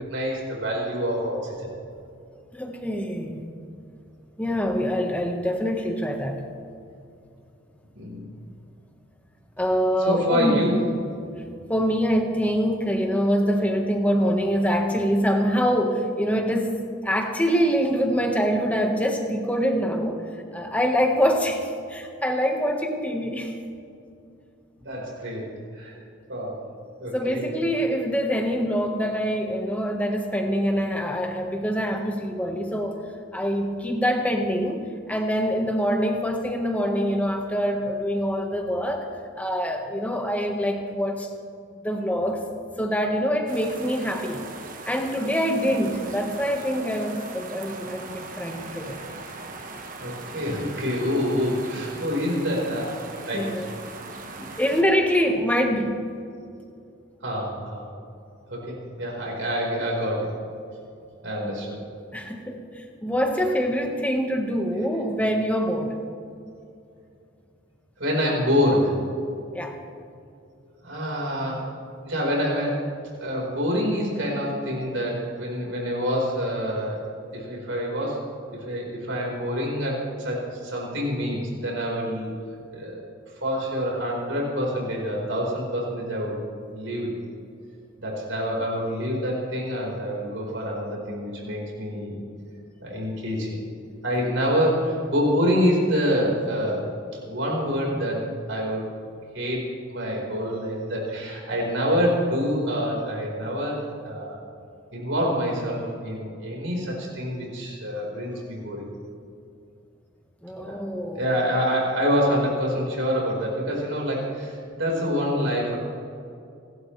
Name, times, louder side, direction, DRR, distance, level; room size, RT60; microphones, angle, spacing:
voice 1, 0.1-1.7 7.9-8.3 10.0-10.8 24.8-25.9 26.3-26.6 27.0-27.5 50.0-53.5 57.2-57.9 58.5-60.3 61.2-61.7 68.0-69.0 70.8-71.7 72.0-72.8 73.2-78.2 78.5-82.3 82.7-83.0 83.4-86.4 86.7-87.1 88.0-92.2 92.8-93.6 94.0-96.9 97.3-98.8 99.3-104.4 104.9-108.9 110.6-110.8 111.1-115.8, equal, 70° right, -2 dB, 4.7 m, -26 dB
voice 2, 2.5-3.5 4.4-6.4 9.6-10.6 11.7-16.8 17.0-20.2 20.5-23.6 27.1-33.0 33.3-39.1 39.4-41.3 41.8-42.4 42.8-44.4 44.9-49.0 53.3-53.7 54.4-55.9 61.4-61.6 62.1-66.0 69.5-69.8 110.4-111.3, equal, 10° left, 2 dB, 1.5 m, -25 dB
sound 1, 43.5-54.8, right 3 dB, 45° right, 1.4 m, -40 dB
29.0 x 12.0 x 3.4 m, 2.5 s
head